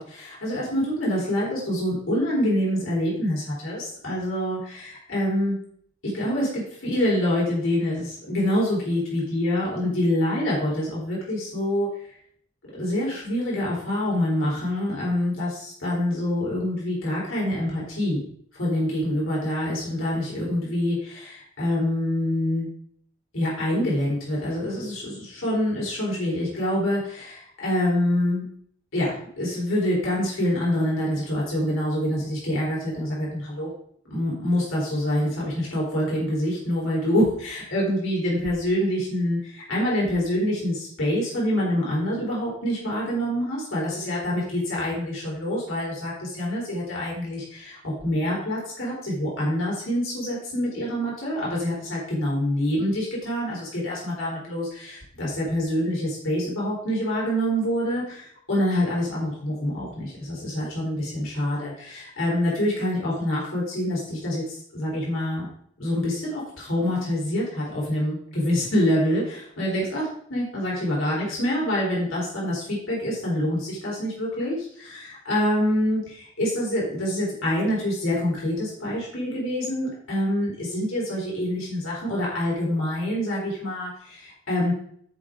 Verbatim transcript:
Also, erstmal tut mir das leid, dass du so 'n unangenehmes Erlebnis hattest. Also, ähm, ich glaube, es gibt viele Leute, denen es genauso geht wie dir und die leider Gottes auch wirklich so sehr schwierige Erfahrungen machen, ähm, dass dann so irgendwie gar keine Empathie von dem Gegenüber da ist und da nicht irgendwie, ähm, ja, eingelenkt wird. Also, es ist sch schon ist schon schwierig. Ich glaube, ähm, ja, es würde ganz vielen anderen in deiner Situation genauso gehen, dass sie sich geärgert hätten und gesagt hätten: „Hallo, m muss das so sein? Jetzt habe ich 'ne Staubwolke im Gesicht, nur weil du irgendwie den persönlichen einmal den persönlichen Space von jemandem anders überhaupt nicht wahrgenommen hast“, weil das ist ja damit geht's ja eigentlich schon los, weil du sagtest ja, ne, sie hätte eigentlich auch mehr Platz gehabt, sich woanders hinzusetzen mit ihrer Matte, aber sie hat es halt genau neben dich getan. Also, es geht erst mal damit los, dass der persönliche Space überhaupt nicht wahrgenommen wurde und dann halt alles andere drumherum auch nicht ist. Das ist halt schon 'n bisschen schade. Ähm, natürlich kann ich auch nachvollziehen, dass dich das jetzt, sage ich mal, so 'n bisschen auch traumatisiert hat auf 'nem gewissen Level und du denkst: „Ach ne, dann sage ich lieber gar nix mehr, weil wenn das dann das Feedback ist, dann lohnt sich das nicht wirklich.“ Ähm, ist das je das ist jetzt ein natürlich sehr konkretes Beispiel gewesen. Ähm, sind dir solche ähnlichen Sachen oder allgemein, sage ich mal, ähm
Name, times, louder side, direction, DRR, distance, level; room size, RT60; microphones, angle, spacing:
voice 1, 0.0-5.6 6.0-12.1 12.7-18.2 18.5-22.7 23.3-28.4 28.9-33.7 34.1-65.5 65.8-84.7, left 1 dB, 85° left, -5 dB, 3.7 m, -26 dB
13.5 x 5.0 x 3.7 m, 0.65 s
head